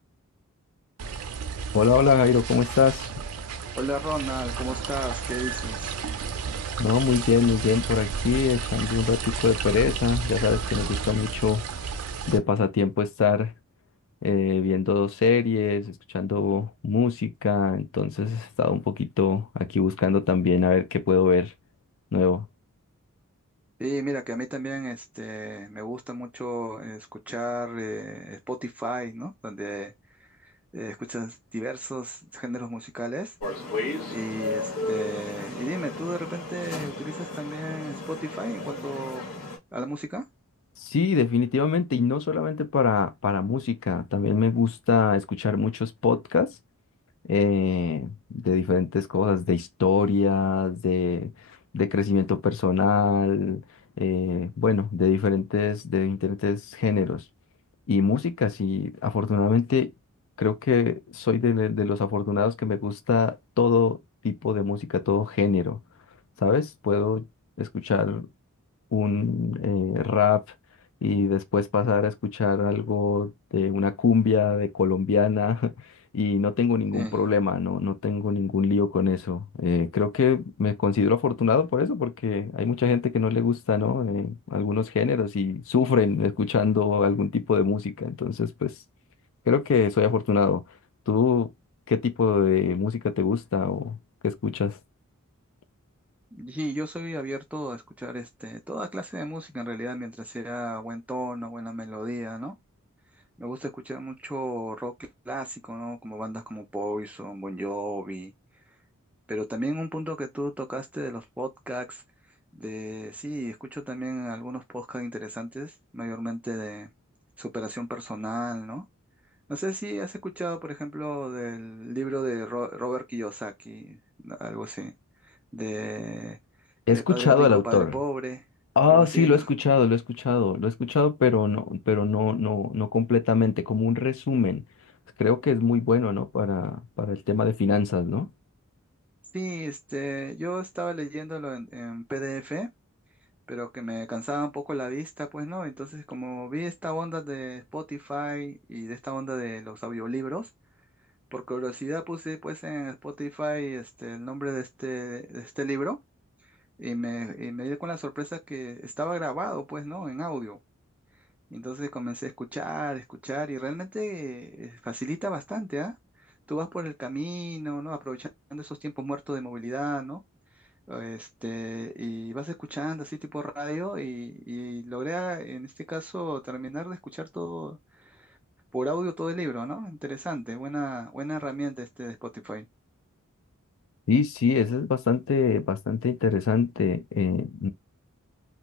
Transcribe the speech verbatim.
Hola, hola Jairo, ¿cómo estás? Hola Ronald, ¿cómo estás? ¿Qué dices? No, muy bien, muy bien por aquí, echando un ratico de pereza. Ya sabes que me gusta mucho de pasatiempo estar eh, viendo series, escuchando música, entonces he estado un poquito aquí buscando también a ver qué puedo ver nuevo. Sí, mira que a mí también este, me gusta mucho escuchar eh, Spotify, ¿no? Donde eh, escuchas diversos géneros musicales. Course, please. Y, este, y dime, ¿tú de repente utilizas también Spotify en cuanto a la música? Sí, definitivamente, y no solamente para, para música, también me gusta escuchar muchos podcasts eh, de diferentes cosas, de historias, de, de crecimiento personal, eh, bueno, de diferentes, de diferentes géneros. Y música, sí, afortunadamente creo que soy de, de los afortunados que me gusta todo tipo de música, todo género, ¿sabes? Puedo escuchar un eh, rap y después pasar a escuchar algo de una cumbia de colombiana y no tengo ningún Sí. problema, no, no tengo ningún lío con eso. Eh, creo que me considero afortunado por eso, porque hay mucha gente que no le gusta, ¿no? Eh, algunos géneros y sufren escuchando algún tipo de música, entonces pues creo que soy afortunado. ¿Tú qué tipo de música te gusta o qué escuchas? Sí, yo soy abierto a escuchar este, toda clase de música en realidad, mientras sea buen tono, buena melodía, ¿no? Me gusta escuchar mucho rock clásico, ¿no? Como bandas como Poison, Bon Jovi. Pero también un punto que tú tocaste de los podcasts, de sí, escucho también algunos podcasts interesantes, mayormente de superación personal, ¿no? No sé si has escuchado, por ejemplo, del libro de Ro- Robert Kiyosaki, algo así, de He eh, Padre escuchado al Rico, Padre autor. Pobre, algo Ah, sí, así, lo he ¿no? escuchado, lo he escuchado, lo he escuchado, pero no, pero no, no, no completamente, como un resumen. Creo que es muy bueno, ¿no? Para, para el tema de finanzas, ¿no? Sí, este, yo estaba leyéndolo en, en P D F, pero que me cansaba un poco la vista, pues no, entonces como vi esta onda de Spotify y de esta onda de los audiolibros, por curiosidad puse pues en Spotify este, el nombre de este, de este libro y me, y me di con la sorpresa que estaba grabado pues no, en audio. Entonces comencé a escuchar, escuchar y realmente eh, facilita bastante, ¿ah? Tú vas por el camino, ¿no? Aprovechando esos tiempos muertos de movilidad, ¿no? Este, y vas escuchando así tipo radio y, y logré ah, en este caso terminar de escuchar todo por audio todo el libro, ¿no? Interesante, buena, buena herramienta este de Spotify. Sí, sí, eso es bastante, bastante interesante. eh,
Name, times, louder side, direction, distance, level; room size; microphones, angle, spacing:
sound 1, 1.0-12.4, right 6 dB, 85° right, 0.5 m, -32 dB
voice 1, 1.7-3.1 6.8-11.9 12.3-13.5 14.2-21.5 22.1-22.5 40.8-46.5 47.3-51.3 51.7-53.6 54.0-57.2 57.9-59.9 60.4-64.0 64.2-65.8 66.4-67.2 67.6-68.3 68.9-70.4 71.0-75.7 76.1-88.7 89.5-90.6 91.1-91.5 91.9-94.0 94.2-94.8 126.9-127.9 128.8-134.6 135.2-138.3 184.1-187.7, left 6 dB, 65° left, 0.4 m, -23 dB
voice 2, 3.8-6.0 23.8-29.9 30.2-30.3 30.7-33.3 34.1-39.3 39.7-40.2 76.9-77.2 96.3-102.5 103.4-108.3 109.3-112.0 112.5-116.9 117.4-118.8 119.5-124.0 124.2-124.9 125.3-126.4 126.9-128.4 128.8-129.5 139.3-142.7 143.5-150.5 151.3-156.0 156.8-160.6 161.5-165.9 166.5-170.2 170.9-178.3 178.7-182.7, right 1 dB, 5° right, 0.4 m, -33 dB
sound 2, 33.4-39.6, left 2 dB, 80° left, 1.2 m, -34 dB
2.6 x 2.3 x 3.0 m
head